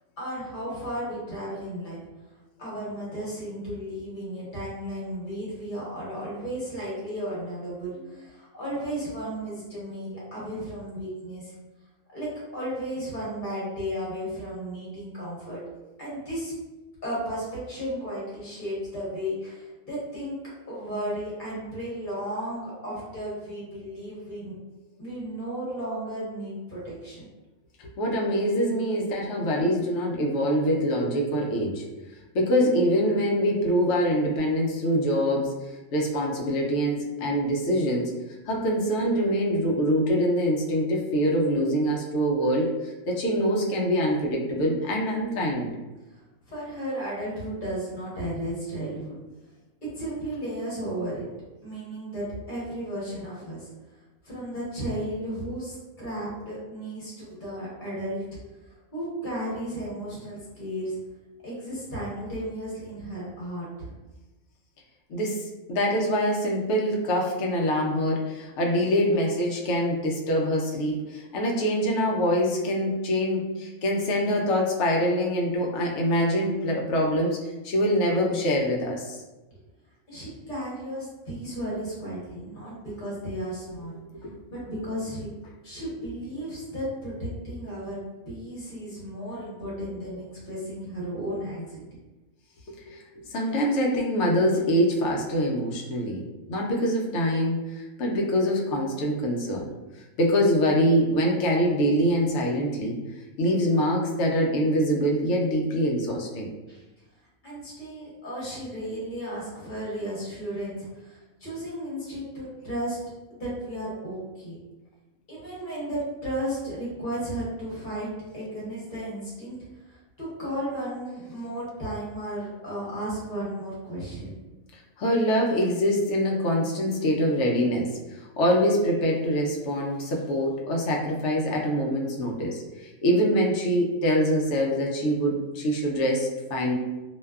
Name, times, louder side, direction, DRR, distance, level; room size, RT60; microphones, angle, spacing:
voice 1, 0.2-2.0 2.6-11.5 12.1-15.6 16.0-16.5 17.0-20.3 20.7-24.5 25.0-27.2 46.1-46.2 46.5-49.2 49.8-53.7 54.2-58.4 58.9-61.0 61.4-63.9 80.1-84.0 84.5-85.4 85.6-88.0 88.3-91.8 106.7-106.8 107.4-113.0 113.3-114.6 115.3-119.5 119.9-124.5, equal, 40° left, -8 dB, 1.0 m, -34 dB
voice 2, 27.8-31.8 32.3-35.5 35.9-38.2 38.5-45.7 65.1-79.2 84.2-84.3 92.7-99.7 100.2-103.0 103.4-106.5 125.0-136.7, equal, 65° left, -1 dB, 0.8 m, -24 dB
2.6 x 2.3 x 2.2 m, 1.1 s
omnidirectional pair, 1.5 m